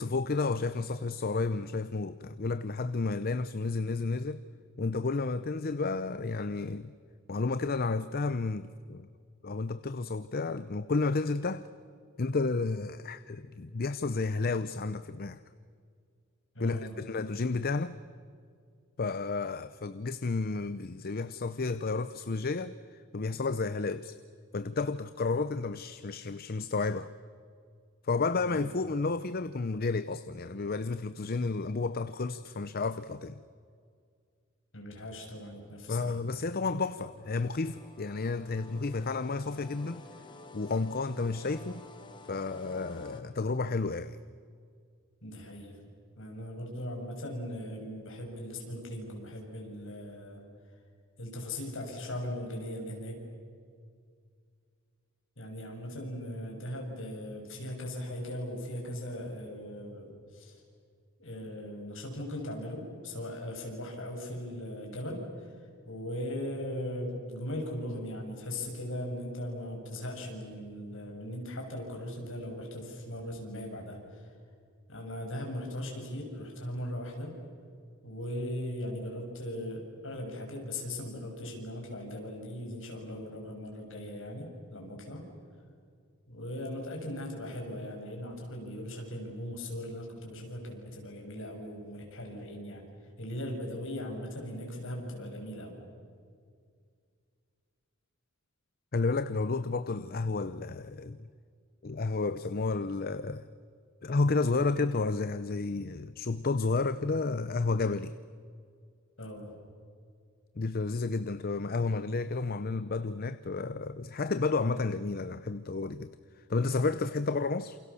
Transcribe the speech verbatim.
فوق كده هو شايف ان السطح لسه قريب، انه شايف نور وبتاع، بيقول لك لحد ما يلاقي نفسه نزل نزل نزل، وانت كل ما تنزل بقى يعني معلومه كده انا عرفتها من او انت بتخلص او بتاع، كل ما تنزل تحت انت بيحصل زي هلاوس عندك في دماغك، بيقول لك نسبه النيتروجين بتاعنا، ف... فالجسم زي بيحصل فيه تغيرات فسيولوجيه وبيحصل لك زي هلاوس، فانت بتاخد قرارات انت مش مش مش مستوعبها. فعقبال بقى ما يفوق من اللي هو فيه ده بيكون غرق اصلا، يعني بيبقى نسبه الاكسجين الانبوبه بتاعته خلصت، فمش هيعرف يطلع تاني. ما بيلحقش طبعا يتنفس تاني. فبس هي طبعا تحفه، هي مخيفه يعني، هي هي مخيفه، هي فعلا الميه صافيه جدا وعمقها انت مش شايفه، فتجربه حلوه يعني. دي حقيقة. أنا برضو عامة بحب السنوركلينج وبحب ال- التفاصيل بتاعت الشعب المرجانية اللي هناك. يعني عامة دهب فيها كذا حاجة وفيها كذا آه، آه، نشاط ممكن تعمله سواء في البحر أو في الجبل، وجمال كلهم يعني تحس كده إن أنت ما بتزهقش من ال- من إن أنت حتى لو قررت ده لو رحت في مرة ما بعدها. أنا دهب ما رحتهاش كتير، رحتها مرة واحدة، ويعني جربت أغلب الحاجات، بس لسه ما جربتش إن أنا أطلع الجبل دي, دي إن شاء الله أجربها المرة الجاية يعني لما أطلع. وانا متاكد انها هتبقى حلوه يعني، لان اعتقد بيقولوا شكل النجوم والصور اللي انا كنت بشوفها كانت بتبقى جميله قوي ومريحه للعين يعني. الليله البدويه عامه هناك في دهب بتبقى جميله قوي. خلي بالك لو دقت برضه القهوه ال- القهوه بيسموها ال- قهوه كده صغيره كده، بتبقى زي زي شطات صغيره كده، قهوه جبلي، اه. دي بتبقى لذيذه جدا، بتبقى قهوه مغليه كده، هم عاملين البدو هناك، بتبقى حياه البدو عامه جميله، انا بحب التجربه دي جدا. طب انت سافرت في حته بره مصر؟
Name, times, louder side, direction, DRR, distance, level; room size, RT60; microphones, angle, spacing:
voice 1, 0.0-4.4 4.8-6.9 7.3-9.1 9.4-11.7 12.2-15.4 16.6-18.0 19.0-24.2 24.5-27.1 28.0-33.4 35.9-40.0 40.5-41.8 42.3-44.2 98.9-101.2 101.8-103.5 104.0-108.1 110.6-116.1 116.4-117.8, left 3 dB, 45° left, 13 dB, 0.6 m, -31 dB
voice 2, 16.5-16.9 28.4-28.6 34.7-36.3 45.2-45.7 46.2-50.4 51.2-53.2 55.4-60.5 61.2-74.2 74.9-77.3 78.0-85.2 86.3-92.9 93.2-95.8 109.2-109.5, left 1 dB, 60° left, 1 dB, 6.8 m, -39 dB
sound 1, 35.3-43.2, left 2 dB, 20° left, 2.2 m, -52 dB
28.0 x 28.0 x 7.1 m, 2.2 s
head